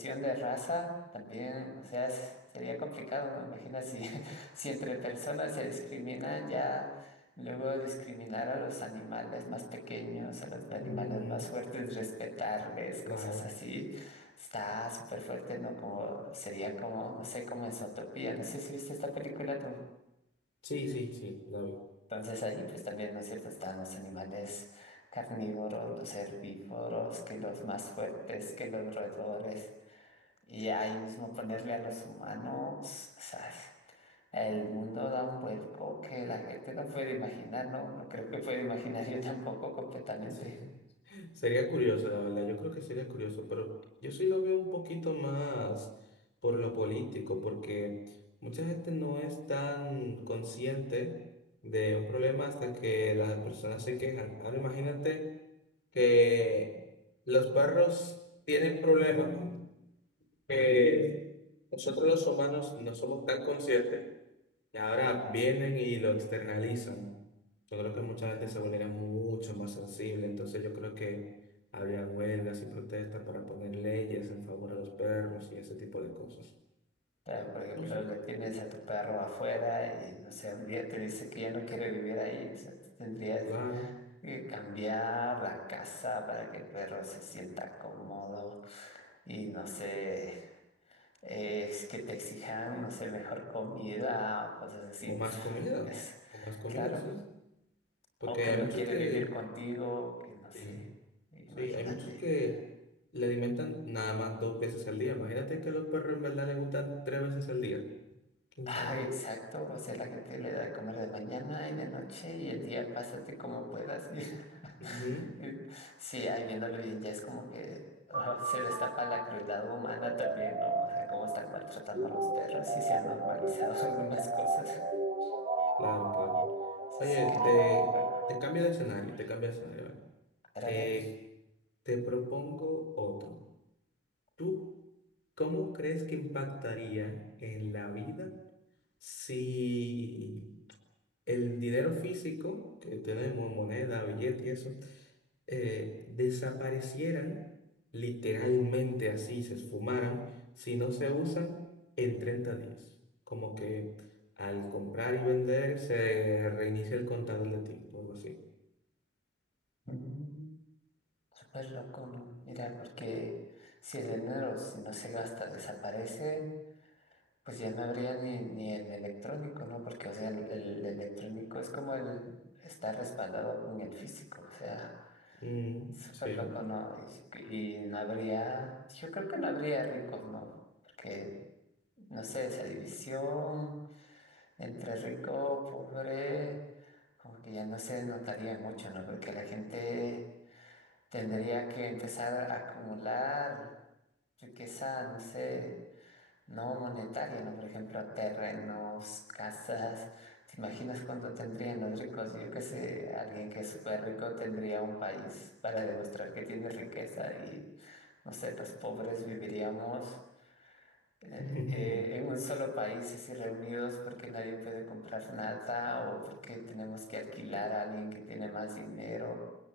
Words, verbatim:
de raza también, o sea, sería complicado, ¿no? Imagina si, si entre personas se discriminan, ya luego discriminar a los animales más pequeños, a los animales más fuertes, respetarles, cosas así, está súper fuerte, ¿no? Como, sería como, no sé, como en Zootopía, no sé si viste esta película tú. Sí, sí, sí, la vi. Entonces ahí pues también, ¿no es cierto? Están los animales carnívoros, los herbívoros, que los más fuertes, que los roedores. Y ahí mismo ponerle a los humanos, o sea, el mundo da un vuelco que la gente no puede imaginar, ¿no? No creo que pueda imaginar yo tampoco completamente. Sí. Sería curioso, la verdad, yo creo que sería curioso, pero yo sí lo veo un poquito más por lo político, porque mucha gente no es tan consciente de un problema hasta que las personas se quejan. Ahora imagínate que los perros tienen problemas que nosotros los humanos no somos tan conscientes y ahora vienen y lo externalizan. Yo creo que mucha gente se volvería mucho más sensible, entonces yo creo que habría huelgas y protestas para poner leyes en favor a los perros y ese tipo de cosas. Pero, por No ejemplo, sé. le tienes a tu perro afuera y, no sé, un día te dice que ya no quiere vivir ahí, o sea, tú tendrías Claro, que cambiar la casa para que el perro se sienta cómodo y, no sé, es que te exijan, no sé, mejor comida o cosas o así. más comida, Es, o más comida, claro. sí. O Porque que hay no muchos quiere vivir que, contigo, que no sé, sí, sí, hay muchos imagínate. que le alimentan nada más dos veces al día. Imagínate que a los perros en verdad les gustan tres veces al día. ¿Quién Ah, sabe? exacto, o sea, la gente le da de comer de mañana y de noche y el día pásate como puedas. Ujú. Sí, ahí viéndolo bien ya es como que ah, se destapa la crueldad humana también, ¿no? O sea, cómo están maltratando a los perros y se han normalizado algunas cosas. Claro, claro. Oye, Sí, te, bueno, te cambio de escenario, te cambio de escenario. ¿Vale? dale. Eh, te propongo otro. ¿Tú cómo crees que impactaría en la vida si el dinero físico que tenemos, moneda, billete y eso, eh, desaparecieran literalmente así, se esfumaran si no se usan en treinta días? Como que al comprar y vender se reinicia el contador de tiempo, algo así. Mm, súper loco, ¿no? Mira, porque si el dinero, si no se gasta, desaparece. Pues ya no habría ni, ni el electrónico, ¿no? Porque, o sea, el, el electrónico es como el está respaldado con el físico, o sea, Mm, súper loco, sí, ¿no? Y, y no habría, yo creo que no habría ricos, ¿no? Porque, no sé, esa división entre rico, pobre, como que ya no se notaría mucho, ¿no? Porque la gente tendría que empezar a acumular riqueza, no sé, no monetaria, ¿no? Por ejemplo, terrenos, casas. ¿Te imaginas cuánto tendrían los ricos? Yo que sé, alguien que es súper rico tendría un país para demostrar que tiene riqueza y, no sé, los pobres viviríamos eh, eh, en un solo país así reunidos porque nadie puede comprar nada o porque tenemos que alquilar a alguien que tiene más dinero.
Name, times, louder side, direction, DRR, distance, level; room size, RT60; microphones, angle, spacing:
voice 1, 0.0-19.8 22.1-40.6 77.3-82.7 83.0-83.9 84.2-90.5 90.9-95.5 95.8-97.0 98.3-100.8 101.3-102.2 108.7-117.8 118.1-124.8 125.2-125.3 127.0-127.5 130.5-130.9 159.9-160.4 161.3-166.5 167.5-175.5 176.0-180.5 181.0-181.3 182.0-190.2 190.5-193.7 194.4-210.2 210.4-210.9 211.2-219.4, left 1 dB, 35° left, 6 dB, 5.9 m, -39 dB
voice 2, 10.8-11.5 13.1-13.5 20.6-21.8 41.1-43.7 44.0-45.9 46.4-48.0 48.4-51.2 51.6-55.3 55.9-56.7 57.3-58.1 58.5-59.6 60.5-61.2 61.7-64.0 64.7-67.1 67.7-71.3 71.7-76.5 77.8-78.0 83.5-83.9 95.0-95.9 96.3-97.2 98.2-99.3 100.5-100.9 101.6-102.6 103.1-107.9 108.6-108.9 114.8-115.3 125.8-126.4 127.0-127.9 128.3-130.0 130.6-131.1 131.9-133.4 134.4-134.7 135.4-138.3 139.0-140.5 141.3-145.0 145.5-147.4 147.9-150.3 150.6-151.6 152.0-152.8 153.3-153.9 154.4-158.4 159.9-160.0 175.4-176.0 176.2-176.5 211.4-212.0, left 1 dB, 70° left, 8 dB, 4.9 m, -33 dB
sound 1, 118.1-128.9, right 3 dB, 40° right, 2.3 m, -33 dB
29.0 x 21.5 x 8.3 m, 0.87 s
head